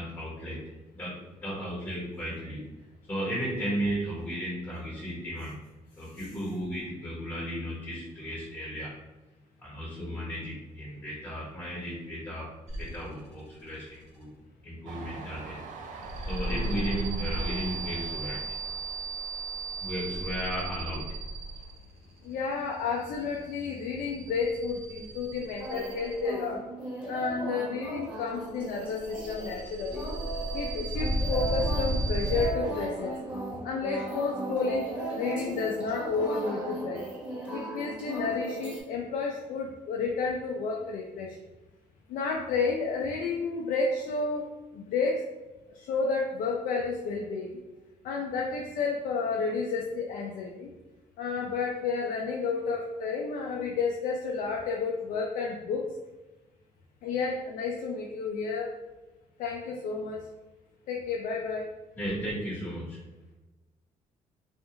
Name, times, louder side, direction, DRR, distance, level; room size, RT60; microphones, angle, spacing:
voice 1, 0.0-2.6 3.1-5.6 6.0-8.9 9.6-14.3 14.6-18.5 19.8-21.0 62.0-63.2, equal, 15° left, -8 dB, 1.0 m, -35 dB
sound 1, 12.7-13.3 13.6-14.1 16.0-26.4 28.3-32.5, right 1 dB, 50° right, 0.9 m, -34 dB
Train, 14.8-22.3 22.6-23.5, right 4 dB, 70° right, 0.4 m, -46 dB
voice 2, 22.2-26.6 27.1-30.1 30.5-33.1 33.6-37.0 37.5-41.4 42.1-45.2 45.7-47.6 48.0-50.7 51.2-55.9 57.0-58.8 59.4-60.2 60.9-61.7, left 4 dB, 80° left, -1 dB, 0.4 m, -31 dB
sound 2, 25.6-38.8, right 2 dB, 10° right, 1.1 m, -37 dB
2.5 x 2.4 x 2.7 m, 1.1 s
cardioid pair, 115°, 14 cm